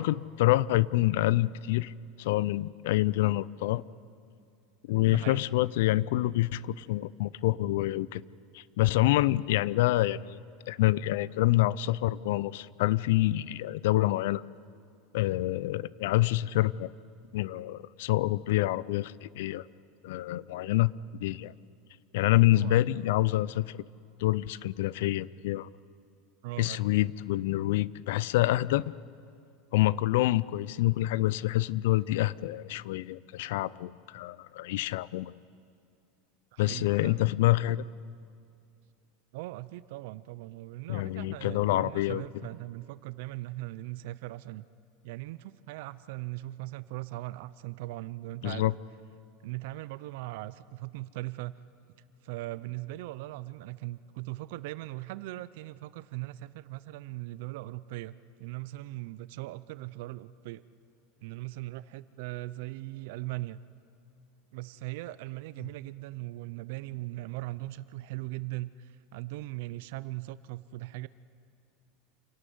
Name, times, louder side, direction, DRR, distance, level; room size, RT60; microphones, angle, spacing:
voice 1, 0.0-3.8 4.9-8.2 8.5-10.4 10.7-14.4 15.1-16.9 17.3-19.6 20.0-20.9 21.2-21.5 22.1-23.8 24.2-25.7 26.6-28.9 29.7-35.4 36.6-37.9 40.9-42.2 48.4-48.7, left 16 dB, 75° left, 21 dB, 0.5 m, -27 dB
voice 2, 26.4-26.9 36.5-37.2 39.3-44.7 45.0-48.7 49.4-51.5 51.9-58.1 58.4-60.6 61.2-63.6 64.5-71.1, right 18 dB, 65° right, 17 dB, 0.5 m, -39 dB
27.5 x 11.5 x 9.5 m, 2.4 s
supercardioid pair, 155°, 0 cm